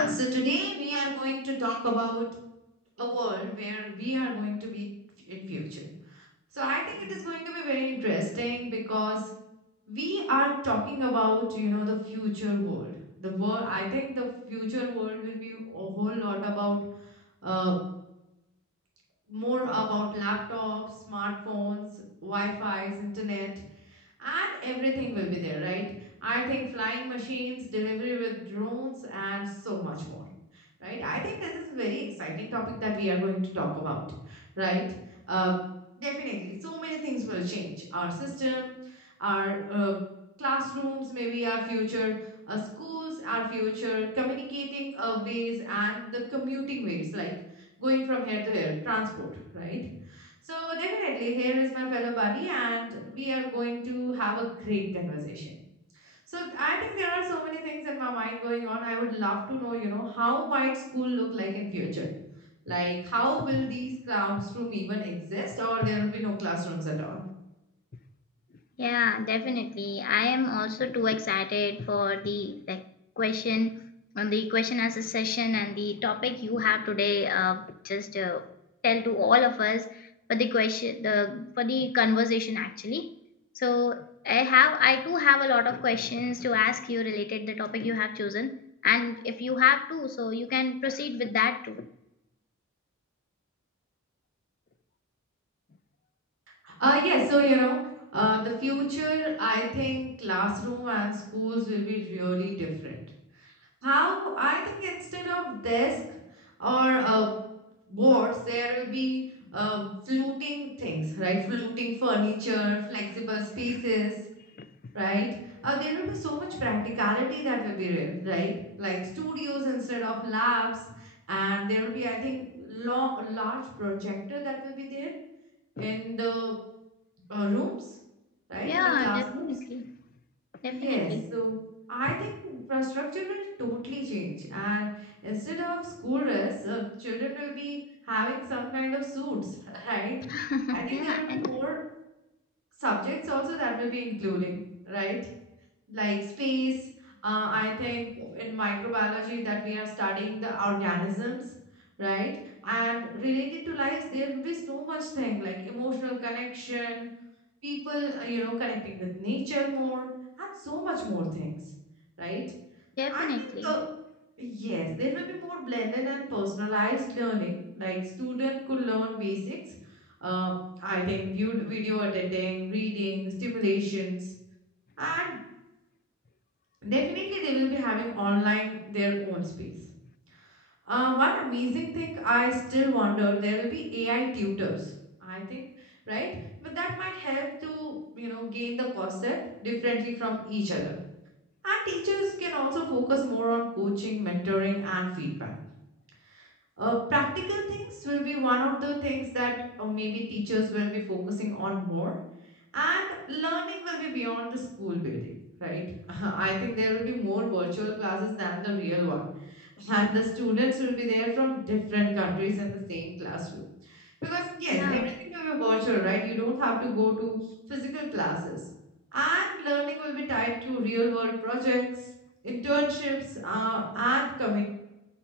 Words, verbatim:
So today we are going to talk about a world where we are going to be in future. So I think it is going to be very interesting because we are talking about, you know, the future world. The world, I think the future world will be a whole lot about uh, more about laptops, smartphones, Wi-Fi's, internet, and everything will be there, right? I think flying machines, delivery with drones, and so much more, right? I think this is a very exciting topic that we are going to talk about, right? Uh, Definitely, so many things will change. Our system, our uh, classrooms, maybe our future, uh, schools, our future, communicating uh, ways, and the commuting ways, like going from here to here, transport, right? So, definitely, here is my fellow buddy, and we are going to have a great conversation. So, th- I think there are so many things in my mind going on. I would love to know, you know, how might school look like in future? Like, how will these classroom even exist, or there will be no classrooms at all? Yeah, definitely. I am also too excited for the like question on the question as a session and the topic you have today. Uh, just uh, tell to all of us for the question, the for the conversation actually. So I have, I too have a lot of questions to ask you related the topic you have chosen, and if you have to, so you can proceed with that too. Uh, yes, so you know, uh, the future, I think classroom and schools will be really different. How I think instead of desk or uh, boards, there will be uh, floating things, right? Floating furniture, flexible spaces, right? Uh, there will be so much practicality that will be there, right? Like studios instead of labs, and there will be, I think, lo- large projector that will be there in the uh, rooms, right? In the Yeah, classrooms. definitely, Yes, definitely. so I think infrastructure will totally change. And instead of school dress, uh, children will be having some kind of suits, right? I think there Yeah, will be and more subjects also that will be including, right? Like space. Uh, I think in microbiology that we are studying the organisms, right? And related to lives, there will be so much thing like emotional connection, people, uh, you know, connecting with nature more, and so much more things, right? I think, definitely. uh, yes, there will be more blended and personalized learning. Like student could learn basics. Uh, I think view, video editing, reading, stimulations, and definitely they will be having online their own space. Uh, one amazing thing I still wonder, there will be A I tutors, I think, right? But that might help to, you know, gain the concept differently from each other. And teachers can also focus more on coaching, mentoring, and feedback. Uh, practical things will be one of the things that uh, maybe teachers will be focusing on more, and learning will be beyond the school building, right? I think there will be more virtual classes than the real one, and the students will be there from different countries in the same classroom. Because yes, Yeah, everything will be virtual, right? You don't have to go to physical classes, and learning will be tied to real world projects, internships, uh, and community.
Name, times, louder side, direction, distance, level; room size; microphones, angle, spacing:
voice 1, 0.0-2.3 3.0-4.9 5.3-5.9 6.5-9.2 9.9-16.8 17.4-17.7 19.3-21.9 22.2-23.5 24.2-25.8 26.2-30.2 30.8-34.0 34.3-34.8 35.3-35.5 36.0-38.7 39.0-40.0 40.4-42.1 42.5-47.3 47.8-49.3 49.5-49.8 50.1-55.5 56.3-62.1 62.7-67.2 96.6-97.8 98.1-103.0 103.8-106.0 106.6-107.3 107.9-109.2 109.5-114.1 114.9-115.3 115.6-118.5 118.8-125.1 125.8-126.5 127.3-127.7 128.5-129.4 130.7-131.5 131.9-137.8 138.1-140.2 140.7-141.8 142.8-144.6 144.8-145.2 145.9-146.7 147.2-151.4 152.0-152.3 152.6-157.1 157.6-160.1 160.4-161.6 162.2-162.4 163.1-163.8 164.4-169.6 170.2-174.2 175.0-175.4 176.8-179.7 180.9-184.9 185.2-185.6 186.1-186.3 186.6-191.0 191.6-195.5 196.8-202.1 202.7-205.3 205.6-205.8 206.1-209.2 209.5-213.6 213.9-217.4 217.7-218.6 219.1-221.9 222.4-224.6, equal, 80° right, 3.2 m, -29 dB
voice 2, 68.8-72.8 73.2-73.8 74.1-78.5 78.8-79.9 80.3-83.1 83.6-88.5 88.8-91.9 114.6-114.7 116.5-116.7 125.8-125.9 128.6-129.9 130.6-131.2 140.3-141.5 163.0-163.7 214.2-214.3 214.7-215.1, left 6 dB, 45° left, 0.5 m, -27 dB
7.2 x 6.6 x 5.6 m
head